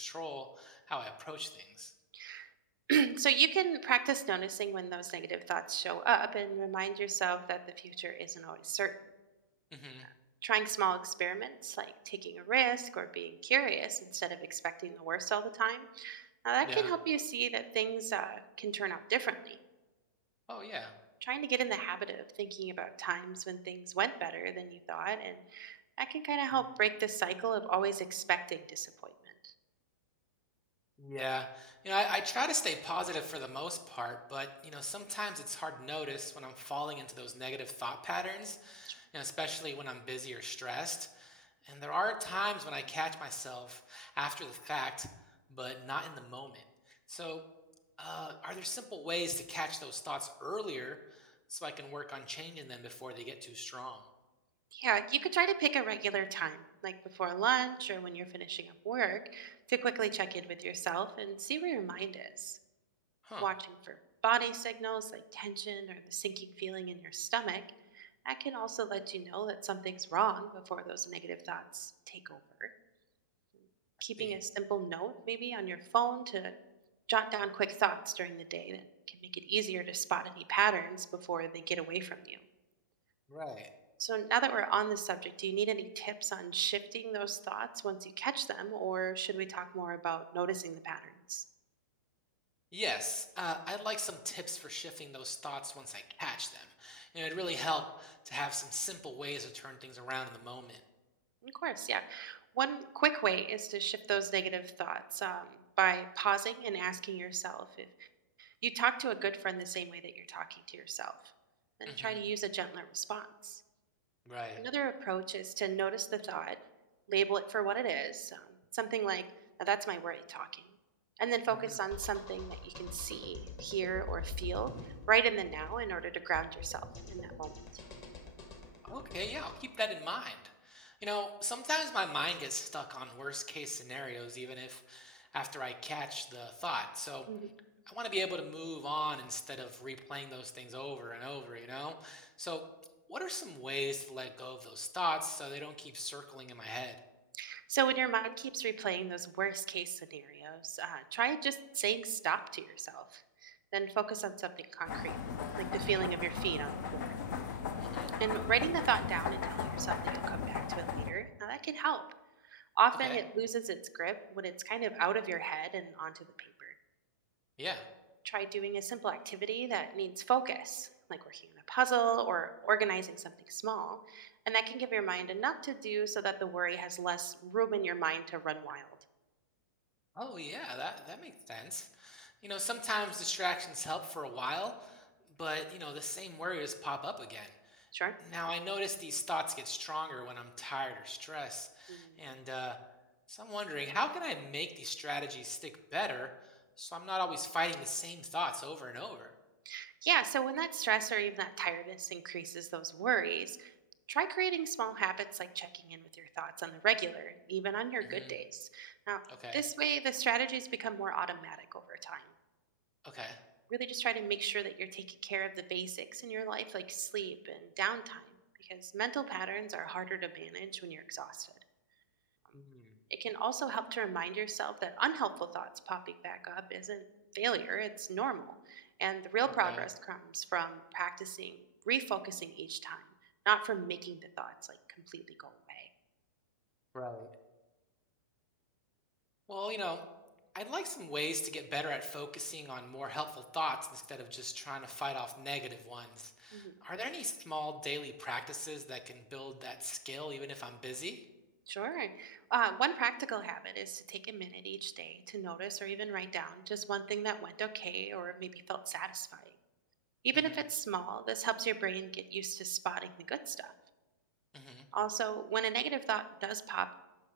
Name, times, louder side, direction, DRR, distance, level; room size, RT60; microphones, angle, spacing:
voice 1, 0.0-1.9 9.7-10.1 16.7-16.9 20.5-20.9 31.0-45.1 45.5-47.4 48.0-54.0 63.2-63.5 74.2-74.4 83.3-83.7 92.7-100.8 111.9-112.2 114.3-114.6 121.6-121.7 128.9-137.3 137.9-142.6 143.1-147.0 155.7-156.0 157.8-158.1 163.0-163.2 167.6-167.9 180.2-185.1 185.4-187.9 188.2-192.8 193.3-199.3 208.1-208.3 209.4-209.6 213.0-213.4 222.5-222.9 229.6-229.8 236.9-237.3 239.5-240.0 240.5-251.2 264.5-264.9, left 1 dB, 5° left, 7 dB, 0.5 m, -39 dB
voice 2, 2.1-2.5 2.9-8.9 10.4-19.6 21.2-29.5 38.9-39.0 54.7-62.6 63.4-64.0 64.2-67.6 67.9-72.7 74.0-76.6 77.1-78.8 79.1-82.4 84.0-91.4 101.4-108.1 108.4-111.1 111.8-113.6 114.6-116.6 117.1-119.2 119.6-120.7 121.2-124.7 125.1-127.5 137.3-137.5 147.3-155.2 155.6-157.0 158.2-162.0 162.5-166.7 168.2-178.9 187.9-188.1 191.9-192.1 199.7-203.7 204.1-209.2 209.5-212.2 213.7-218.2 218.6-221.5 223.2-227.0 227.3-233.0 233.5-234.5 235.1-235.9 246.5-246.7 251.7-259.4 260.2-263.7 264.9-266.9, right 9 dB, 80° right, 12 dB, 0.4 m, -35 dB
sound 1, 121.9-129.6, left 5 dB, 30° left, 1.4 m, -45 dB
sound 2, 154.9-161.1, left 6 dB, 60° left, 0.6 m, -37 dB
5.7 x 5.7 x 4.8 m, 1.1 s
hypercardioid pair, 140°, 11 cm